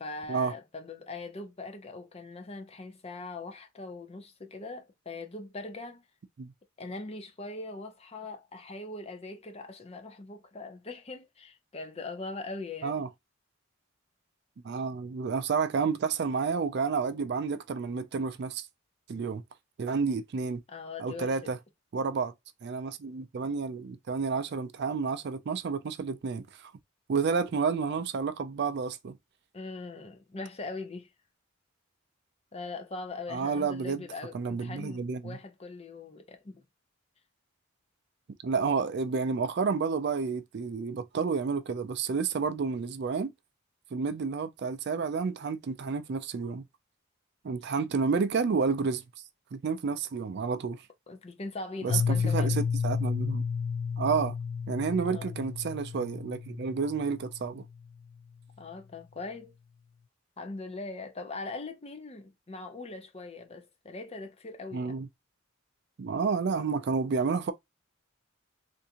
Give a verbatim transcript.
ف... اه. فببقى يا دوب برجع، وكان مثلا امتحان الساعة واحدة ونص كده، فيا دوب برجع انام لي شوية واصحى احاول اذاكر عشان اروح بكرة امتحن. كانت بتبقى صعبة قوي يعني. اه. اه. انا بصراحه كمان بتحصل معايا، وكمان اوقات بيبقى عندي اكتر من ميد ترم في نفس اليوم. يبقى عندي اتنين اه او دي وحشة تلاتة دي. ورا بعض. يعني انا مثلا من تمانية ل تمانية ل عشرة امتحان، من عشرة ل اتناشر، من اتناشر ل اتنين، وثلاث مواد ما لهمش علاقه ببعض اصلا. امم وحشة قوي دي. لا لا صعبة قوي، احنا اه لا الحمد لله بجد، بيبقى فكنا امتحان بنتبهدل يعني. واحد كل يوم يعني. لا هو يعني مؤخرا بدأوا بقى يت- يبطلوا يعملوا كده، بس لسه برضو من اسبوعين في الميد اللي هو بتاع السابع ده امتحنت امتحانين في نفس اليوم. امتحنت نوميريكال والجوريزمز الاثنين في نفس اليوم على طول. الاتنين صعبين بس كان اصلا في فرق كمان. ست ساعات ما بينهم. اه يعني هي النوميريكال اه. كانت سهلة شوية، لكن الالجوريزم هي اللي كانت صعبة. اه طب كويس. الحمد لله يعني. طب على الاقل اتنين معقولة شوية، بس تلاتة ده كتير قوي يعني. مم. اه لا هما كانوا بيعملوها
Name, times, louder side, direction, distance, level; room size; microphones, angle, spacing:
voice 1, 0.0-6.0 6.8-13.0 20.7-21.6 29.5-31.1 32.5-36.6 51.1-52.6 55.1-55.2 58.6-59.5 60.4-64.9, left 3 dB, 30° left, 0.6 m, -41 dB
voice 2, 14.6-18.7 19.1-19.4 19.8-20.6 21.0-21.6 21.9-22.3 22.6-26.7 27.1-29.1 33.3-34.1 34.3-35.4 38.4-43.3 43.9-46.6 47.4-49.0 49.5-50.8 51.8-53.4 54.0-54.3 54.7-57.6 64.7-65.1 66.0-67.5, right 5 dB, 55° right, 0.4 m, -30 dB
Piano, 51.9-57.5, left 6 dB, 85° left, 0.3 m, -31 dB
3.4 x 2.6 x 2.8 m
head